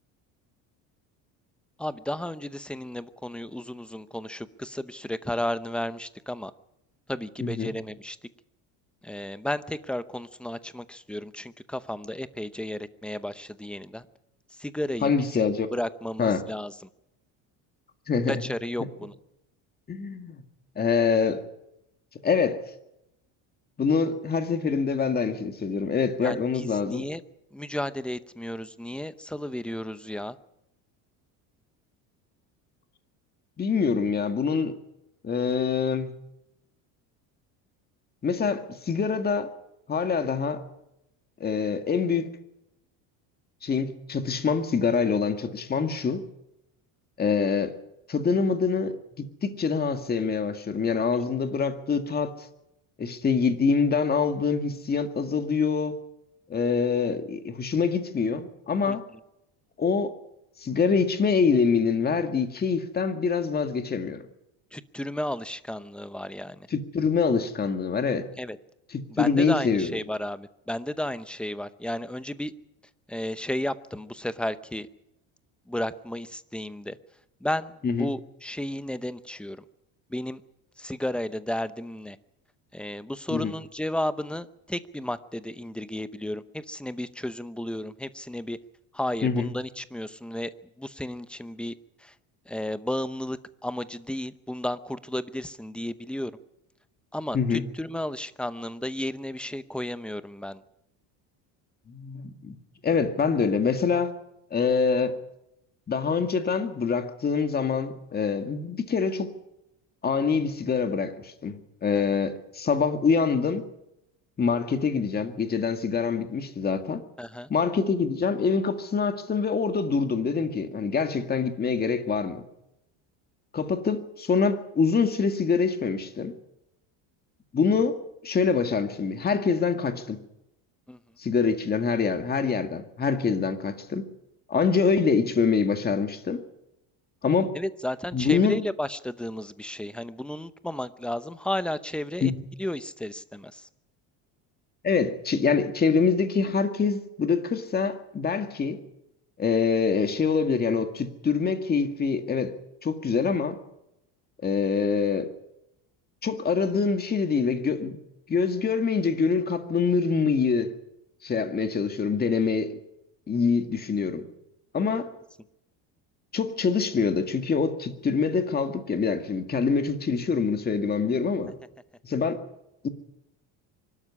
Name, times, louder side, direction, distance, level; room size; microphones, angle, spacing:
voice 1, 1.8-6.5 7.1-8.2 9.0-14.1 14.6-15.5 15.7-16.7 18.3-19.1 26.2-27.2 27.5-30.4 51.1-51.2 58.8-59.0 64.7-66.6 68.4-68.6 69.1-72.5 73.1-74.9 75.7-77.0 77.4-79.6 80.1-80.4 80.8-82.2 82.7-88.6 88.9-90.5 90.8-91.7 92.0-92.1 92.5-96.3 97.1-100.6 111.9-112.0 117.2-117.5 130.9-131.0 137.5-142.3 142.6-143.7, left 1 dB, 5° left, 0.8 m, -33 dB
voice 2, 7.4-7.7 15.0-15.7 16.2-16.4 18.1-18.4 19.9-20.4 20.8-21.4 22.2-22.6 23.8-27.0 33.6-34.8 35.2-36.1 38.2-39.5 39.9-40.6 41.4-42.3 43.6-46.2 47.2-47.7 48.1-52.3 53.0-56.0 56.5-59.1 59.8-60.2 60.6-64.2 66.7-68.3 68.9-69.9 77.8-78.1 83.3-83.5 89.2-89.5 97.3-97.7 101.9-102.6 102.8-104.1 104.5-105.2 105.9-109.3 110.0-113.7 114.4-117.0 117.5-122.4 123.5-126.4 127.5-130.2 131.2-134.1 134.5-136.4 137.2-137.5 138.1-138.7 142.2-142.4 144.8-148.8 149.4-152.6 152.8-153.6 154.4-155.3 156.2-158.0 158.3-160.7 161.2-162.8 163.3-164.3 164.7-165.1 166.3-171.6 172.0-172.4 172.8-172.9, left 5 dB, 25° left, 1.9 m, -25 dB
24.0 x 12.5 x 9.7 m
cardioid pair, 135°, 38 cm